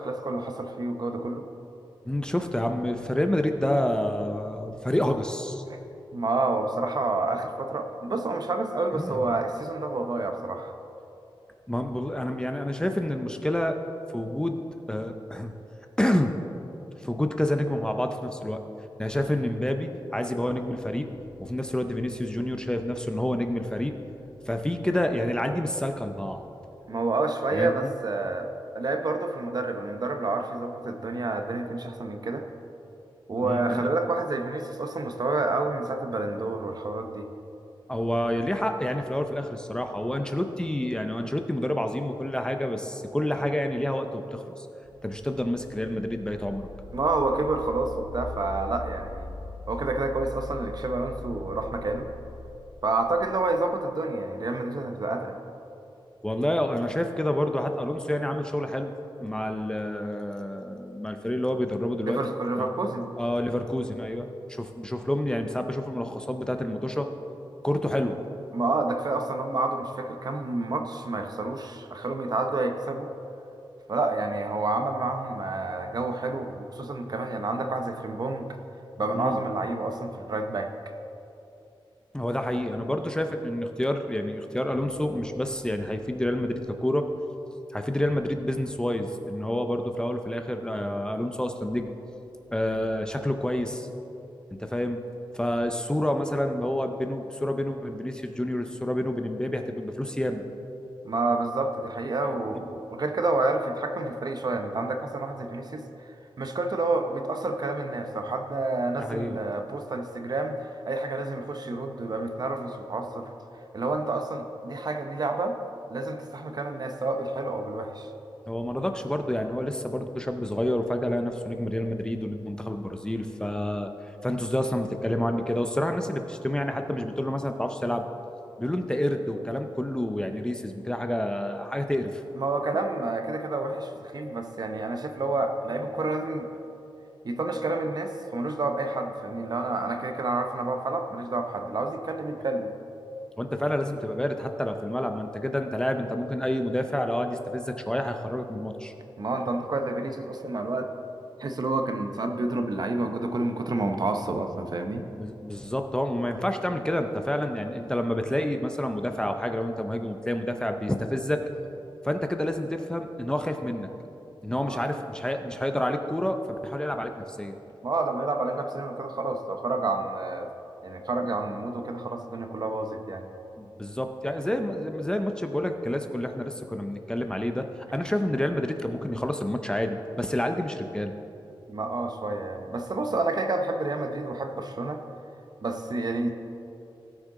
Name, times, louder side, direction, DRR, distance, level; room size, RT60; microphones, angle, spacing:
voice 1, 0.0-1.5 5.7-5.8 6.1-10.7 26.9-28.5 28.7-32.5 33.3-37.3 46.9-49.3 49.7-52.1 52.8-55.4 62.1-63.1 68.5-73.1 73.9-78.6 79.0-80.7 101.0-105.8 106.4-113.3 113.7-115.6 115.9-118.1 132.4-136.5 137.2-142.7 149.2-150.9 151.4-155.0 164.7-164.8 167.8-170.5 170.8-173.3 181.7-185.0 185.6-186.3, right 2 dB, 50° right, 6 dB, 0.7 m, -29 dB
voice 2, 2.1-5.6 8.9-9.2 11.7-13.8 14.1-14.6 14.9-15.5 16.0-16.3 17.0-18.6 19.0-21.1 21.4-23.9 24.4-26.4 27.5-27.9 33.4-33.9 37.9-44.7 45.0-46.6 56.2-58.9 59.2-62.2 62.6-62.7 63.2-67.1 67.6-68.2 79.1-79.4 82.1-87.1 87.7-91.9 92.5-93.9 94.6-95.0 95.3-100.4 102.3-102.6 109.0-109.4 118.5-128.1 128.6-132.2 143.4-148.9 155.1-161.4 162.0-163.9 164.4-167.6 173.6-177.6 177.9-181.1, left 1 dB, 10° left, 5 dB, 0.5 m, -28 dB
sound 1, 44.8-53.6, left 2 dB, 85° left, 0.9 m, -41 dB
16.5 x 6.6 x 3.7 m, 2.9 s
wide cardioid pair, 145°, 9 cm